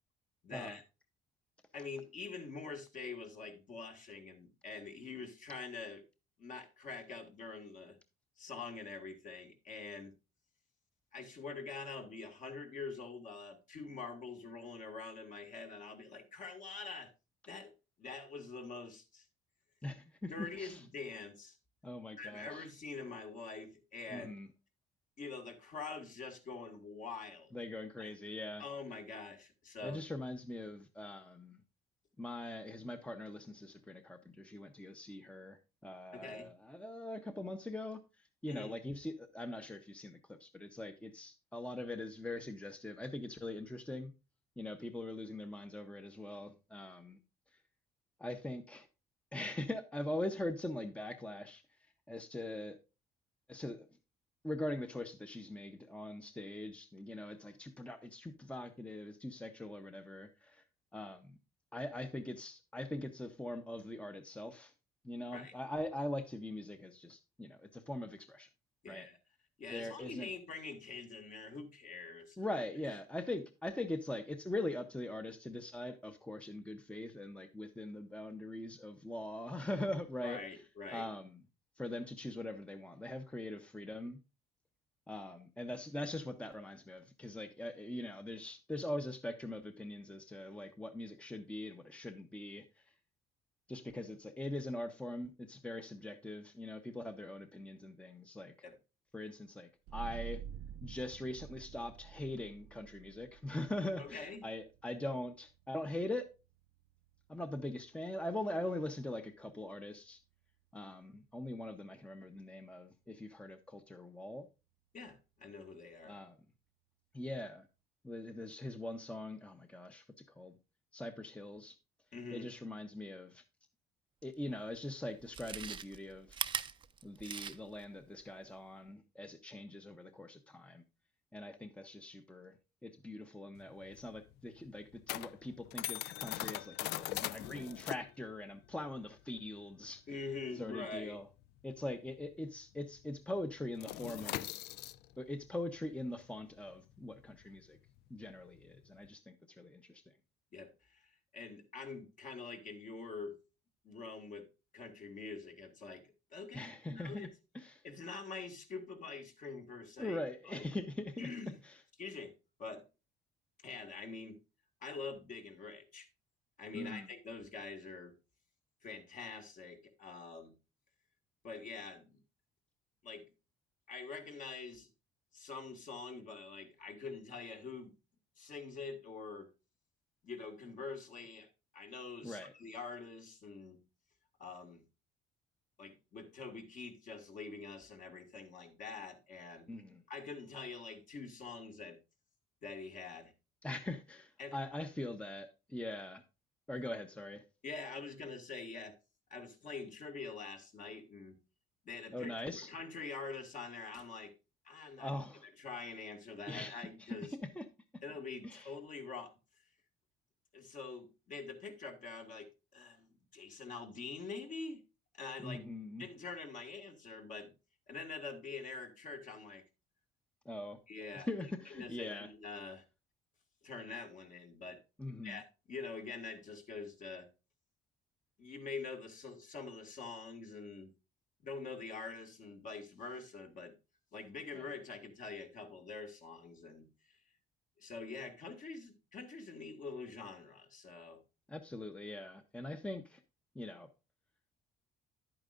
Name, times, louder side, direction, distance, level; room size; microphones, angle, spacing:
voice 1, 0.4-0.8 1.7-6.0 6.4-8.0 8.4-10.1 11.1-17.1 17.5-17.7 18.0-19.3 20.3-21.6 22.2-24.3 25.2-27.5 28.0-28.1 28.6-30.0 36.1-36.5 38.4-38.7 65.3-65.5 68.8-69.2 69.6-72.4 80.2-81.1 98.6-98.8 104.0-104.5 114.9-116.2 122.1-122.5 140.1-141.2 150.5-153.4 153.8-154.5 154.7-157.3 157.8-160.2 160.4-160.7 161.2-161.6 162.0-162.3 162.6-162.8 163.6-164.4 164.8-166.1 166.6-168.2 168.8-170.5 171.4-172.2 173.0-173.2 173.9-174.9 175.3-177.9 178.4-179.5 180.2-183.8 184.4-184.8 185.8-189.7 190.1-192.0 192.6-193.3 194.4-194.6 197.6-198.9 199.3-201.4 201.9-204.3 204.6-207.4 208.0-209.3 210.5-214.8 215.1-215.7 216.0-217.5 217.9-219.6 220.9-221.3 221.7-222.8 223.6-224.8 225.2-227.3 228.4-230.9 231.4-233.7 234.1-237.2 237.8-241.2, left 4 dB, 50° left, 2.0 m, -45 dB
voice 2, 19.8-20.3 20.6-20.8 21.8-22.7 24.1-24.5 27.5-28.6 29.8-31.6 32.2-38.0 38.4-44.1 44.6-47.2 48.2-48.9 49.3-51.6 52.1-52.8 53.5-53.9 54.4-60.6 60.9-61.3 61.7-64.7 65.0-68.5 68.9-69.1 69.7-70.3 72.4-80.4 80.9-81.4 81.8-84.2 85.1-92.6 93.7-98.5 99.1-100.4 100.8-106.3 107.3-110.2 110.7-114.5 116.1-116.4 117.1-117.7 118.0-120.0 120.4-120.5 120.9-121.8 122.3-123.4 124.2-126.4 127.0-130.8 131.3-132.5 132.8-140.0 140.5-141.3 141.6-144.6 145.2-147.8 148.1-150.0 156.5-157.3 157.5-157.8 160.0-161.3 161.6-161.8 166.7-167.1 182.2-182.5 189.7-190.0 193.6-196.2 196.7-197.4 202.1-202.7 205.0-205.5 206.5-207.7 208.4-208.7 215.4-216.1 220.5-220.8 221.3-222.3 225.0-225.4 234.5-234.6 241.5-243.2 243.5-243.9, left 1 dB, 5° left, 0.7 m, -42 dB
sound 1, 99.9-111.1, right 9 dB, 85° right, 0.6 m, -51 dB
Chewing mastication, 124.4-124.5 125.2-127.9 128.2-128.3, right 7 dB, 30° right, 0.5 m, -40 dB
sound 2, 133.6-142.5 142.8-143.0 143.3-149.1, left 16 dB, 80° left, 0.4 m, -43 dB
10.5 x 8.8 x 2.5 m
cardioid pair, 110°, 17 cm